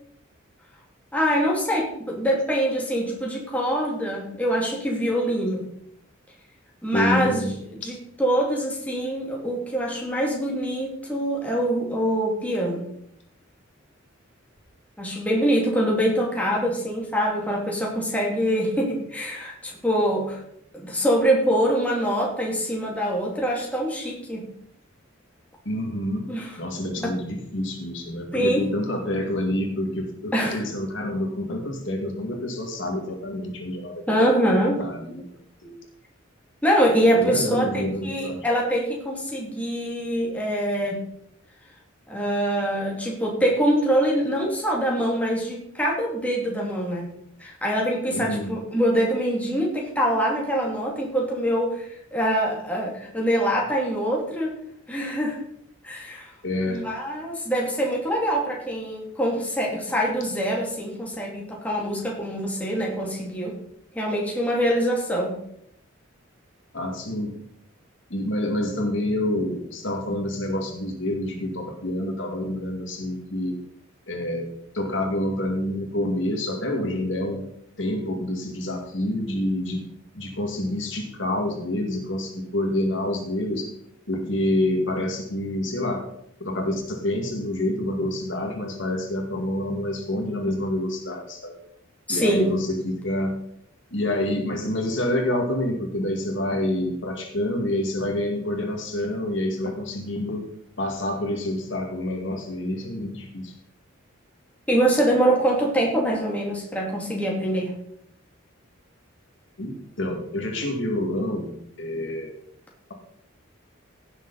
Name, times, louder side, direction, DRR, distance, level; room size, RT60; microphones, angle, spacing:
voice 1, 1.1-5.7 6.8-12.9 15.0-20.4 20.7-24.5 26.3-26.6 27.0-27.1 28.3-28.7 30.3-30.6 34.1-34.8 36.6-41.0 42.1-47.1 47.4-54.5 54.9-55.4 55.8-56.3 56.7-63.6 63.9-65.4 92.1-92.5 104.7-107.7, equal, 5° left, -2 dB, 2.6 m, -24 dB
voice 2, 6.9-7.5 25.7-26.3 26.6-34.0 34.5-35.2 35.6-35.7 37.1-38.4 48.1-48.5 56.4-56.8 66.7-67.3 68.1-73.6 74.1-74.5 74.7-77.4 77.8-79.8 80.1-83.7 84.1-86.1 86.4-91.5 92.1-93.4 93.9-100.4 100.8-103.5 109.6-111.5 111.8-112.3, left 1 dB, 65° left, 2 dB, 2.3 m, -27 dB
16.5 x 7.1 x 4.2 m, 0.73 s
head